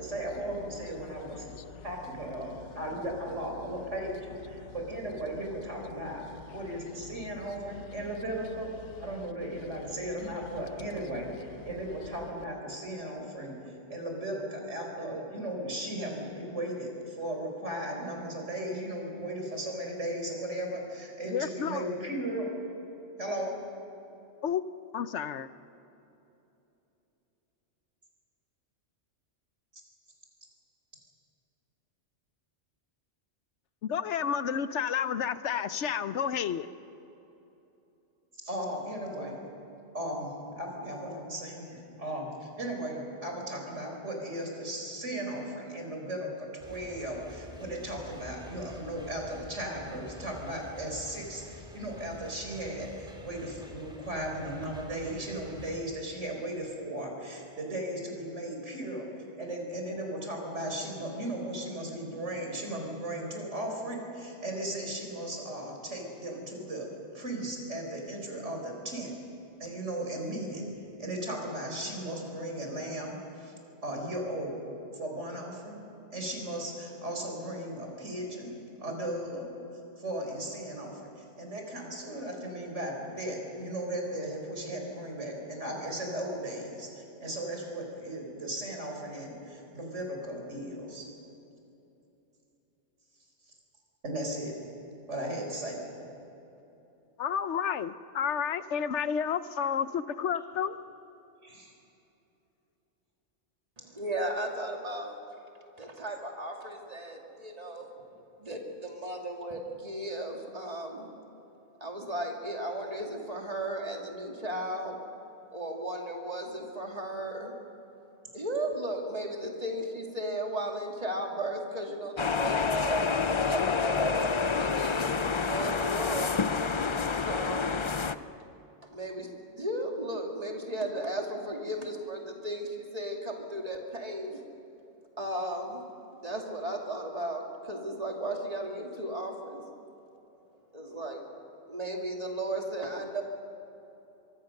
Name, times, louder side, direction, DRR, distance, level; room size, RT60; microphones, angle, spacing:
voice 1, 0.0-1.5 1.8-6.2 6.5-8.7 9.0-22.5 23.2-23.5 38.4-39.4 39.9-59.1 59.4-66.9 67.1-69.1 69.6-70.7 71.0-73.5 73.8-75.8 76.1-78.5 78.8-79.5 80.0-91.1 94.0-94.5 95.1-95.8 101.4-101.7, right 1 dB, 80° right, 1 dB, 4.9 m, -36 dB
voice 2, 1.1-1.8 4.5-4.7 6.2-6.6 7.0-7.3 7.8-8.1 9.0-9.1 21.3-21.9 24.4-24.6 24.9-25.5 33.8-36.7 97.2-100.8, left 8 dB, 75° left, 13 dB, 1.1 m, -32 dB
XY Freight train med speed, 46.6-55.8, left 1 dB, 5° right, 3.1 m, -48 dB
voice 3, 103.8-105.2 105.8-107.9 108.4-111.1 111.8-115.0 115.5-117.5 118.3-123.1 123.5-124.3 124.6-126.3 127.2-127.7 128.8-129.3 129.6-134.4 135.2-135.9 136.2-139.6 140.7-141.2 141.7-143.2, right 1 dB, 30° right, 1 dB, 2.5 m, -35 dB
sound 1, 122.2-128.1, left 5 dB, 35° left, 0.5 m, -28 dB
24.5 x 23.5 x 6.5 m, 3.0 s
omnidirectional pair, 1.2 m